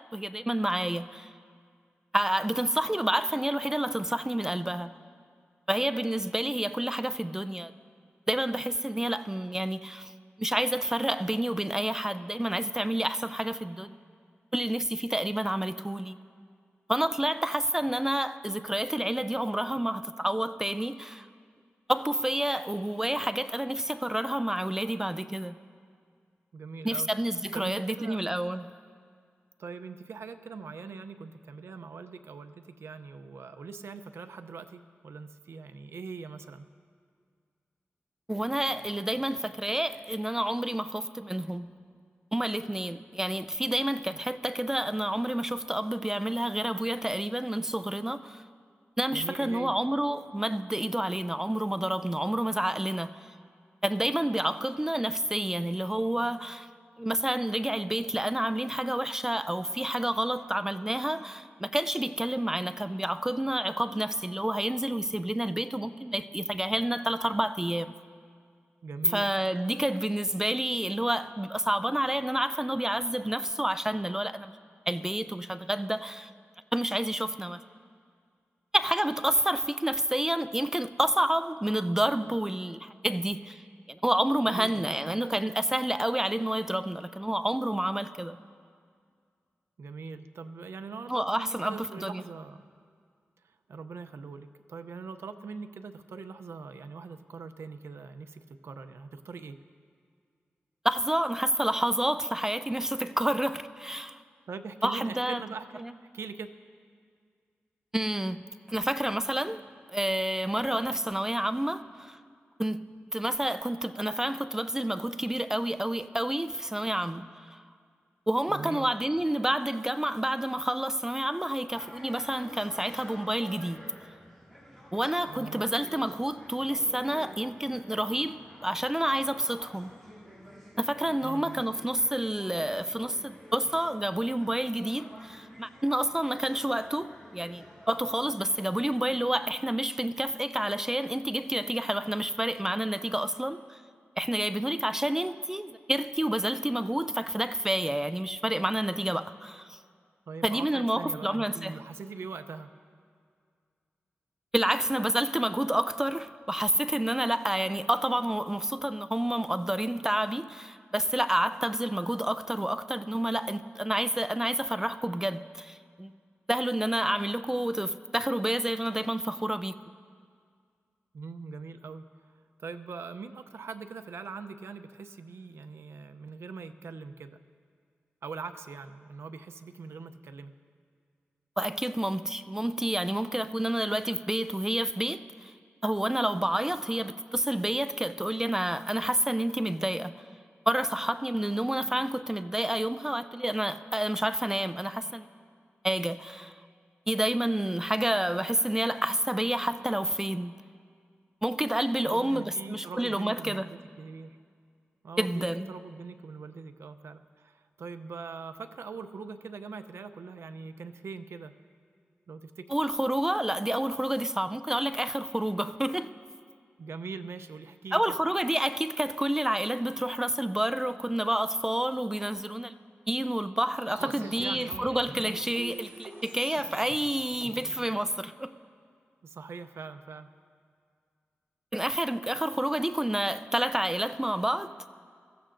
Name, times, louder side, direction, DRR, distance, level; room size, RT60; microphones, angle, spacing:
voice 1, 0.1-1.3 2.1-5.0 5.7-7.7 8.3-10.1 10.4-13.9 14.5-16.2 16.9-21.3 21.9-25.6 26.8-28.7 38.3-41.7 42.3-48.4 49.0-53.2 53.8-56.7 57.0-67.9 69.1-74.5 74.9-76.3 76.7-77.6 78.7-83.6 83.9-88.4 91.1-92.2 100.8-104.2 104.8-105.4 105.8-105.9 107.9-109.6 109.9-112.2 112.6-117.6 118.3-123.9 124.9-129.9 130.8-143.8 144.2-149.8 150.4-151.8 154.5-166.1 166.5-169.7 181.6-185.5 185.8-190.2 190.7-195.3 195.8-196.6 197.1-200.6 201.4-203.7 205.2-205.7 212.7-216.1 217.9-222.7 223.1-228.5 231.7-234.9, right 1 dB, 10° right, 11 dB, 0.3 m, -29 dB
voice 2, 26.5-27.1 27.5-28.2 29.6-36.7 44.1-44.2 49.1-49.7 68.8-69.3 84.6-85.2 89.8-92.7 93.4-99.6 104.5-105.8 106.1-106.5 118.5-118.8 125.3-125.6 131.2-131.6 150.3-152.7 171.1-172.0 172.6-177.4 178.2-180.5 202.0-204.4 205.0-211.5 212.3-212.7 216.8-218.2 224.0-224.9 229.2-230.3, right 5 dB, 85° right, 9 dB, 0.5 m, -42 dB
sound 1, 121.7-139.1, equal, 10° left, 2.5 m, -50 dB
sound 2, 223.7-227.7, right 2 dB, 70° right, 2.1 m, -46 dB
21.5 x 15.0 x 2.5 m, 2.1 s
wide cardioid pair, 125°, 4 cm